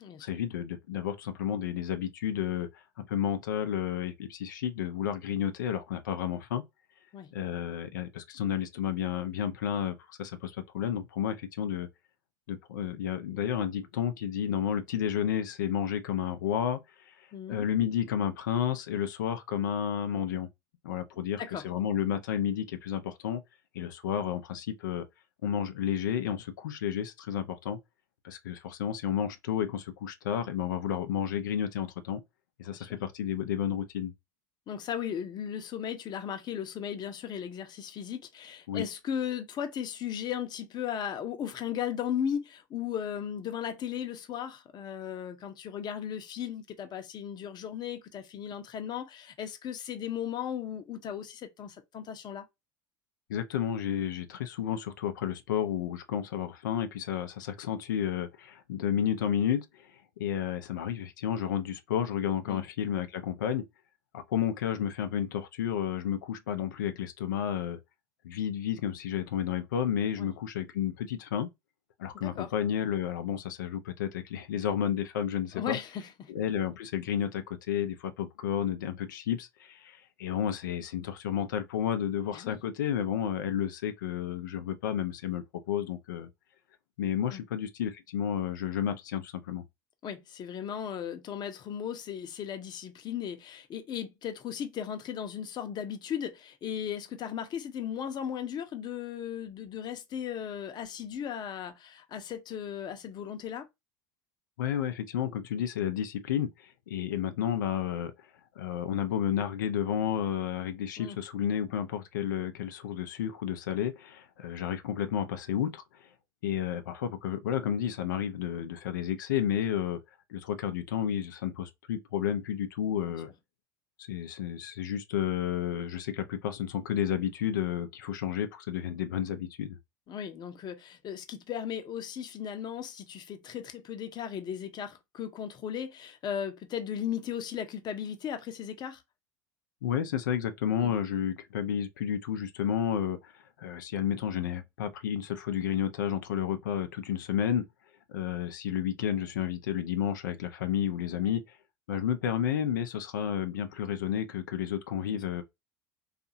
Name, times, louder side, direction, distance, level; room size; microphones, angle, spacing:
voice 1, 0.2-6.6 7.3-11.9 12.5-16.8 17.1-20.5 20.8-23.4 23.7-25.0 25.4-27.8 28.2-32.2 32.6-34.1 38.7-38.8 53.3-63.6 64.1-67.8 68.2-71.5 72.0-75.8 76.3-86.3 87.0-89.6 104.6-108.1 108.6-116.1 116.4-120.0 120.3-123.3 124.0-129.8 139.8-147.6 148.1-151.6 151.9-155.4, left 9 dB, 85° left, 0.4 m, -31 dB
voice 2, 17.3-17.6 21.4-21.6 32.7-33.0 34.7-52.5 62.5-62.6 70.2-70.3 72.2-72.5 75.5-76.3 82.3-82.6 87.3-87.4 90.0-103.7 111.0-111.2 123.1-123.2 130.1-139.0 140.8-140.9 151.2-151.3 155.1-155.2, left 9 dB, 45° left, 0.7 m, -36 dB
2.7 x 2.4 x 2.6 m
hypercardioid pair, 80°, 10 cm